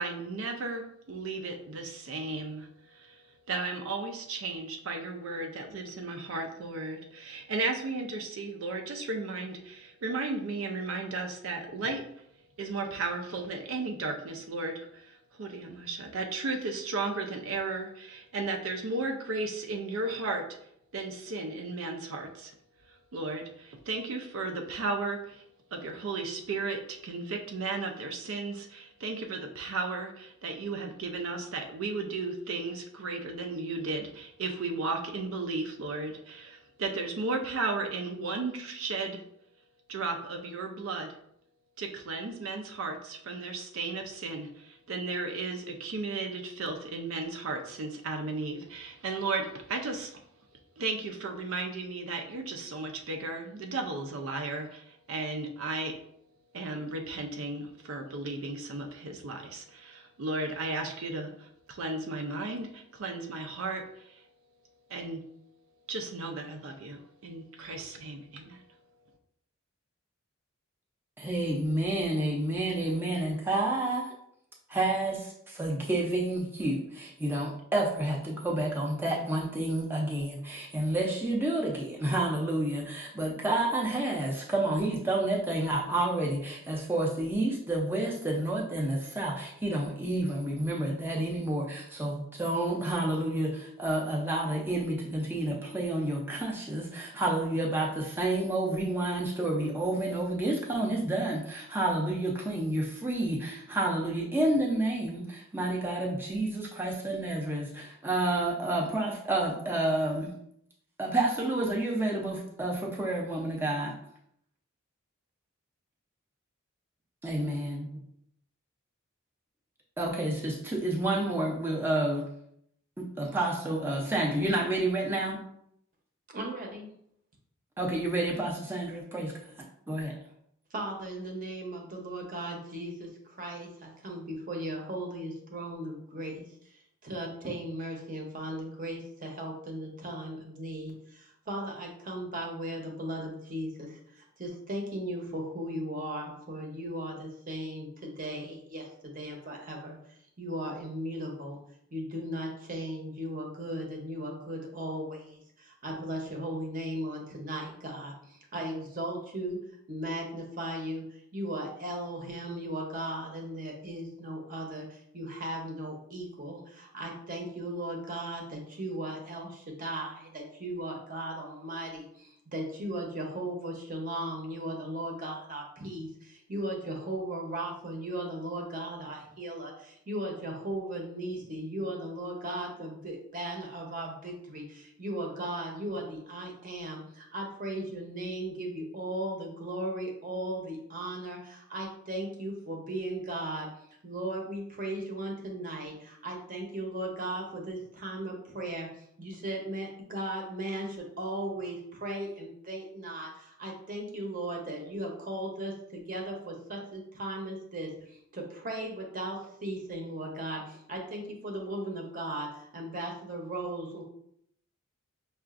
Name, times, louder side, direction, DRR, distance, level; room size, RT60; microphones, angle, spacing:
voice 1, 0.0-12.0 12.6-20.4 20.9-22.5 22.9-25.4 25.7-39.2 39.9-41.1 41.8-50.2 50.8-56.0 56.5-64.2 64.9-65.2 65.9-68.6, right 3 dB, 75° right, 4 dB, 0.5 m, -35 dB
voice 2, 71.2-74.1 74.7-110.3 111.0-113.9 117.2-117.9 120.0-122.2 123.0-125.4 127.8-129.4 129.9-130.1, right 1 dB, 10° right, -3 dB, 0.5 m, -30 dB
voice 3, 126.3-126.9 130.7-150.0 150.4-151.6 151.9-159.6 159.9-193.7 194.0-214.0, right 1 dB, 40° right, 1 dB, 0.7 m, -37 dB
5.5 x 2.4 x 2.4 m, 0.71 s
head